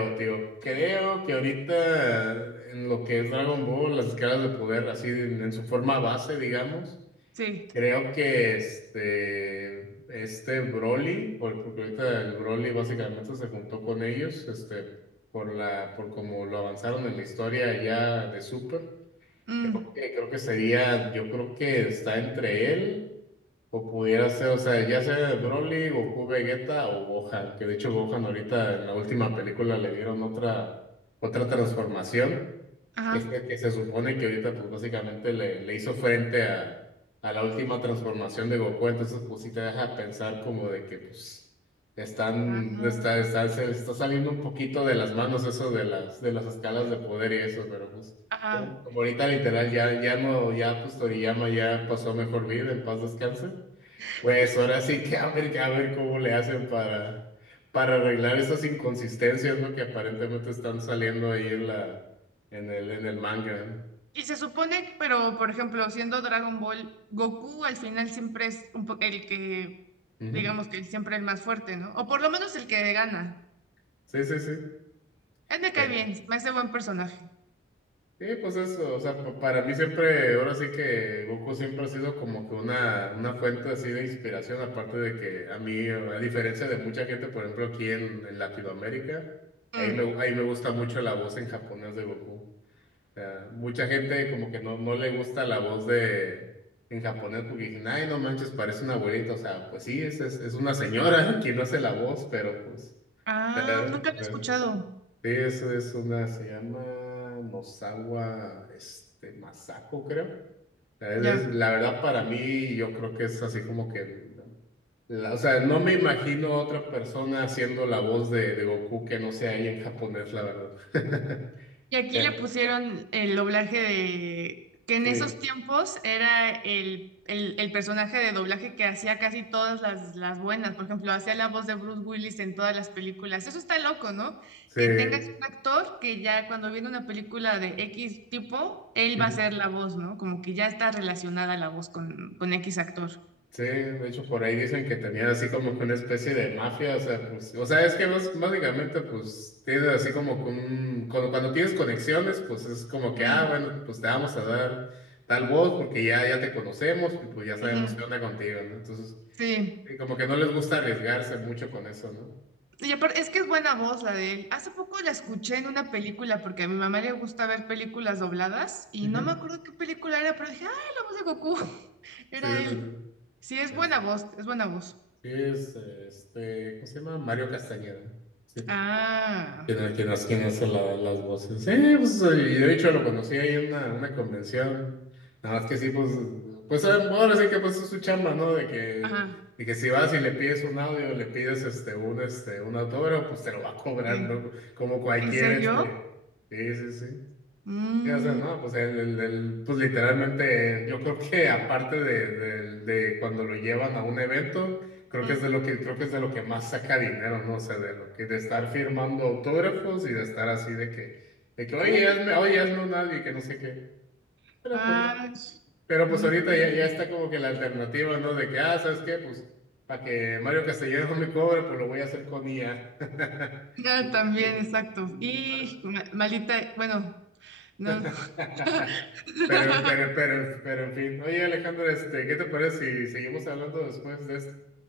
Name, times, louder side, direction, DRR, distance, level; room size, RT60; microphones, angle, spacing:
voice 1, 0.0-6.9 7.7-14.8 15.3-18.8 20.0-23.0 23.7-30.7 31.2-32.4 33.1-36.7 37.2-40.8 41.1-41.4 42.0-48.0 48.5-53.5 53.9-57.1 57.5-62.0 62.5-63.8 70.2-70.4 74.1-74.6 75.8-75.9 78.2-89.2 89.8-92.4 93.2-96.4 96.9-102.8 103.6-103.9 104.2-104.4 105.2-109.0 109.2-110.3 111.0-114.5 115.1-121.4 122.1-122.2 125.0-125.2 134.8-135.1 139.2-139.3 143.6-154.8 155.3-159.1 160.0-162.3 165.3-165.4 169.0-169.3 172.4-172.9 173.7-173.8 175.2-178.0 179.7-185.0 185.4-189.1 189.6-195.9 196.5-197.2 198.0-204.8 205.1-211.1 211.6-213.8 214.6-215.0 215.9-219.4 219.9-223.5 224.4-224.5 225.1-225.2 225.5-225.6 227.9-228.7 229.5-234.5, left 1 dB, 75° left, -3 dB, 4.6 m, -28 dB
voice 2, 19.5-19.9 33.0-33.3 42.5-43.3 46.8-46.9 48.3-48.7 54.0-54.3 64.1-69.7 70.3-73.4 75.5-77.3 89.7-90.0 103.3-104.9 111.2-111.4 121.9-124.6 124.9-143.2 153.2-153.5 157.6-157.9 159.4-159.8 162.8-172.8 173.4-174.9 178.7-179.7 189.0-189.4 194.1-194.3 195.2-195.9 197.7-198.4 205.2-205.4 211.8-212.0 214.7-215.6 216.1-216.7 223.8-227.1 227.4-228.3 228.6-230.0, right 4 dB, 70° right, 10 dB, 0.8 m, -29 dB
21.5 x 18.0 x 3.1 m, 0.80 s
head